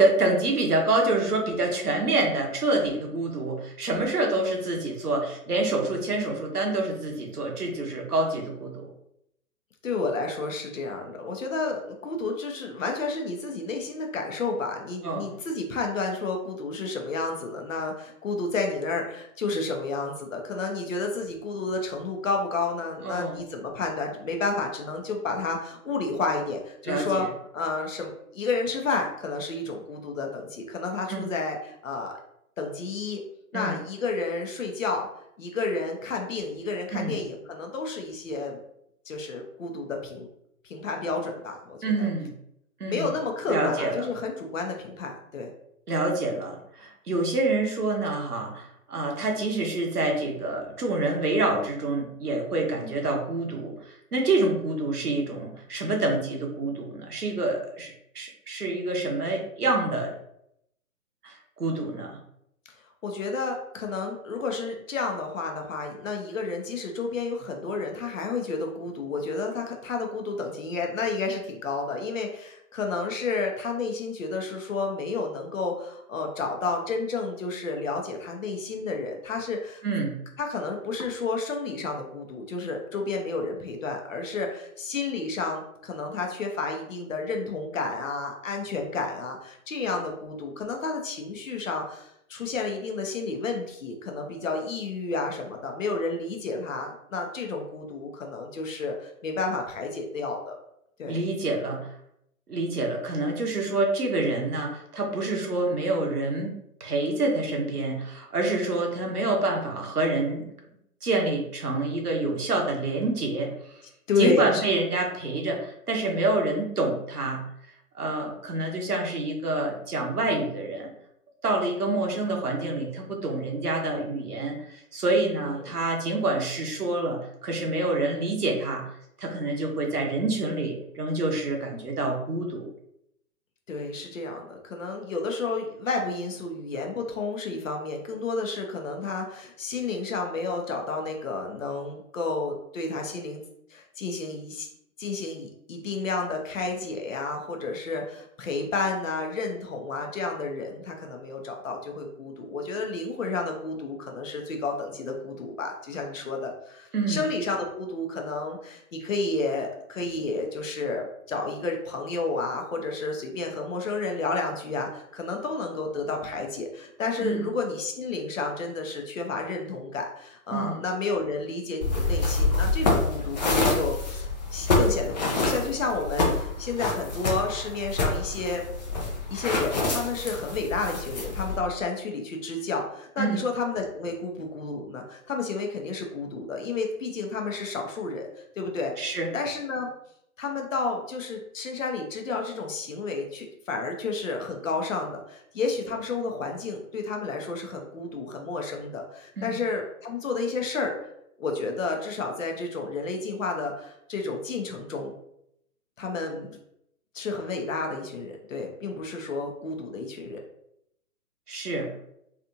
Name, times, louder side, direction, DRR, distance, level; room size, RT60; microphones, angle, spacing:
voice 1, 0.0-8.9 15.0-15.3 23.0-23.4 26.8-27.3 31.1-31.3 33.5-33.8 36.9-37.2 41.8-42.3 42.8-43.1 43.5-44.1 45.9-60.1 61.2-61.3 61.6-62.2 79.8-80.1 101.1-101.8 102.5-110.5 111.0-113.8 114.2-117.4 117.9-120.9 121.4-128.9 129.2-132.7 156.9-157.2 167.2-167.5 170.5-170.8 183.2-183.4 189.0-189.3 199.4-199.6 211.5-211.9, right 2 dB, 85° right, 1 dB, 1.0 m, -27 dB
voice 2, 9.8-27.3 27.5-32.1 32.6-33.2 33.5-35.1 35.4-38.6 39.1-40.3 40.6-42.1 42.9-45.5 63.0-79.8 80.4-100.6 101.0-101.2 114.1-114.6 125.4-125.7 133.7-143.4 143.7-144.7 145.0-178.7 179.3-189.1 189.3-189.9 190.4-200.9 201.4-205.1 206.0-206.6 207.1-210.4, left 3 dB, 60° left, 2 dB, 0.9 m, -31 dB
sound 1, 171.8-181.6, left 2 dB, 30° left, 0.6 m, -26 dB
3.3 x 2.8 x 2.5 m, 0.76 s
figure-of-eight pair, 140°, 44 cm